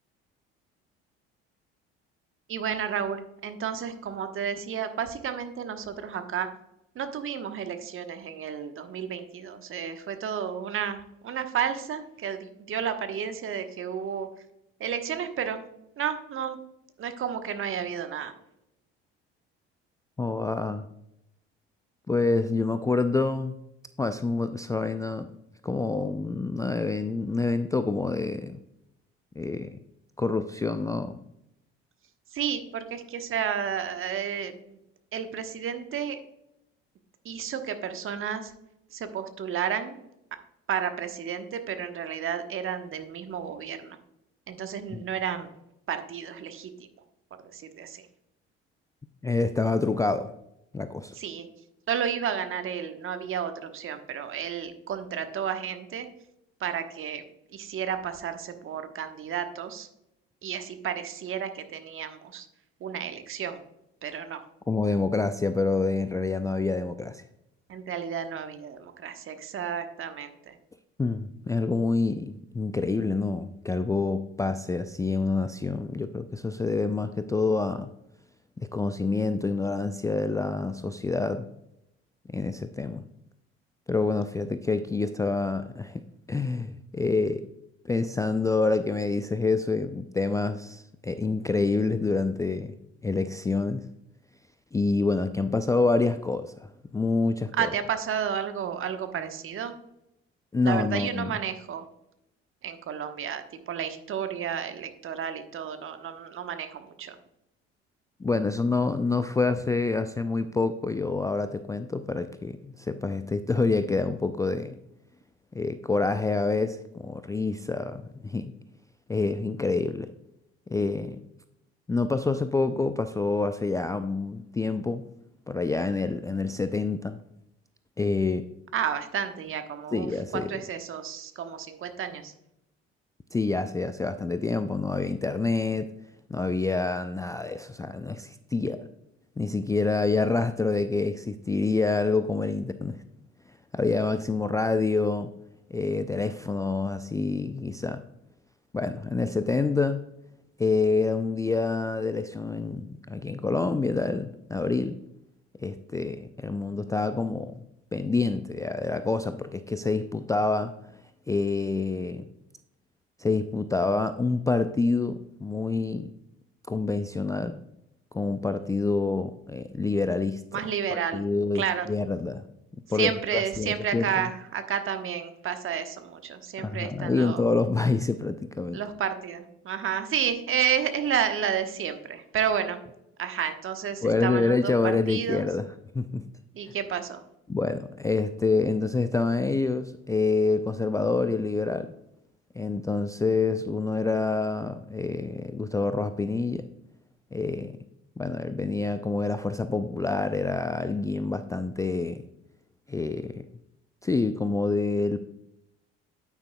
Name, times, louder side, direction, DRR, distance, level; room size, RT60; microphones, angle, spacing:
voice 1, 2.5-6.5 6.9-14.3 14.8-15.6 16.0-16.6 17.0-18.3 32.3-34.8 35.1-36.2 37.2-38.5 38.9-40.0 40.7-44.0 44.5-45.5 45.9-46.9 47.5-48.1 51.1-51.5 51.9-56.1 56.6-57.2 57.5-59.9 60.4-62.5 62.8-63.6 64.0-64.4 67.7-70.6 97.6-99.7 100.6-101.8 102.6-107.1 128.7-132.3 170.5-171.2 171.5-171.9 172.9-177.4 178.7-182.8 183.2-185.4 186.5-187.2, right 8 dB, 40° right, 8 dB, 1.1 m, -31 dB
voice 2, 20.2-20.9 22.1-23.6 24.0-25.3 25.6-28.6 29.4-29.8 30.2-31.2 44.9-45.0 49.2-50.3 50.7-51.1 64.7-67.2 71.0-77.9 78.6-81.5 82.3-83.0 83.9-86.0 86.3-87.4 87.9-92.7 93.0-93.8 94.7-97.7 100.5-101.3 108.2-114.8 115.5-118.5 119.1-120.1 120.7-121.3 121.9-125.0 125.5-127.2 128.0-128.4 129.9-130.5 133.3-135.9 136.3-138.8 139.4-143.0 143.7-145.3 145.7-148.0 148.7-150.1 150.6-155.0 155.6-157.6 157.9-160.7 161.3-162.3 163.2-166.1 166.7-167.6 168.1-170.6 170.9-172.4 172.9-174.3 176.6-178.8 184.0-186.2 187.5-191.9 192.6-196.6 197.3-197.8 198.2-202.2 202.9-203.5 204.0-205.2, left 3 dB, 10° left, 10 dB, 0.4 m, -27 dB
9.6 x 9.3 x 2.3 m, 0.82 s
figure-of-eight pair, 55°, 32 cm